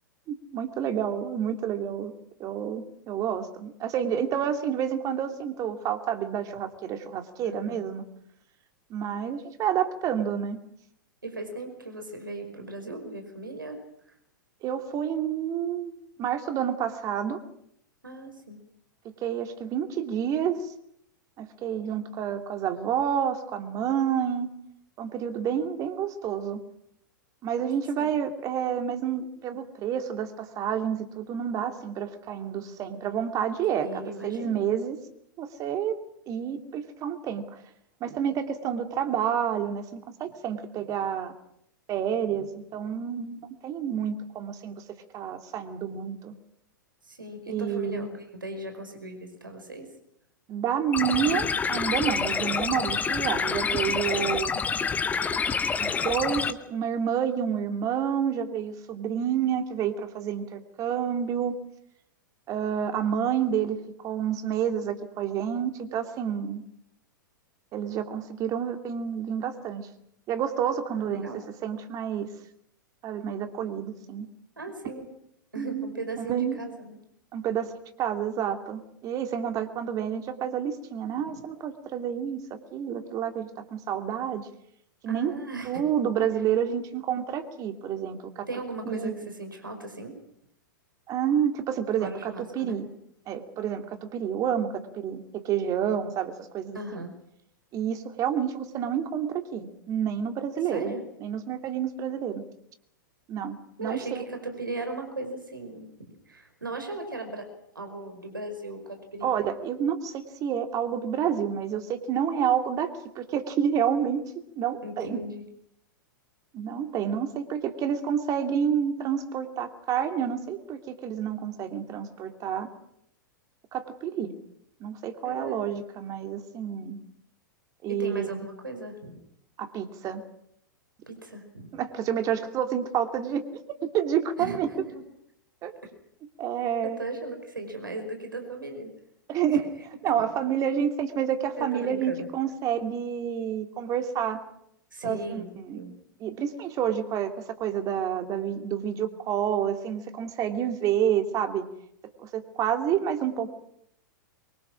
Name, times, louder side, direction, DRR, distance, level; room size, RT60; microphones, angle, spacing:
voice 1, 0.3-2.1 2.4-8.0 8.9-10.6 14.6-17.4 19.0-20.7 21.4-24.5 25.0-26.6 27.4-35.0 35.4-36.0 36.3-37.6 38.0-41.3 41.9-44.8 45.1-46.3 47.5-48.1 50.5-54.6 55.8-61.6 62.5-63.8 64.0-66.6 67.7-69.9 70.3-72.3 73.0-74.3 75.6-75.9 76.2-76.6 77.3-77.7 78.0-84.5 85.0-85.3 85.6-88.5 88.8-89.3 91.1-92.9 93.3-97.0 97.7-100.9 101.2-102.4 103.3-104.2 109.2-115.2 116.5-122.7 123.7-124.3 124.8-127.0 127.8-128.4 129.6-130.2 131.7-134.7 135.6-135.7 136.4-137.0 139.3-139.7 140.0-144.4 145.0-145.9 146.2-151.7 152.2-153.5, right 8 dB, 30° right, 6 dB, 2.7 m, -29 dB
voice 2, 7.4-7.8 11.2-13.8 14.1-14.2 18.0-18.6 27.6-27.7 28.0-28.1 33.8-34.7 47.0-49.9 54.2-54.4 70.9-71.4 74.6-75.1 75.5-77.0 85.1-85.8 88.5-90.2 92.0-92.8 96.7-97.1 100.6-101.0 103.8-105.9 106.3-107.5 107.8-109.3 114.8-115.4 125.2-125.6 127.9-129.2 131.1-131.7 134.4-135.0 136.8-138.9 139.5-139.6 140.1-140.2 141.6-142.3 144.9-145.9, right 2 dB, 85° right, 5 dB, 5.1 m, -37 dB
sound 1, 50.9-56.5, left 5 dB, 15° left, 1.4 m, -27 dB
24.0 x 23.5 x 6.3 m, 0.74 s
figure-of-eight pair, 100°, 11 cm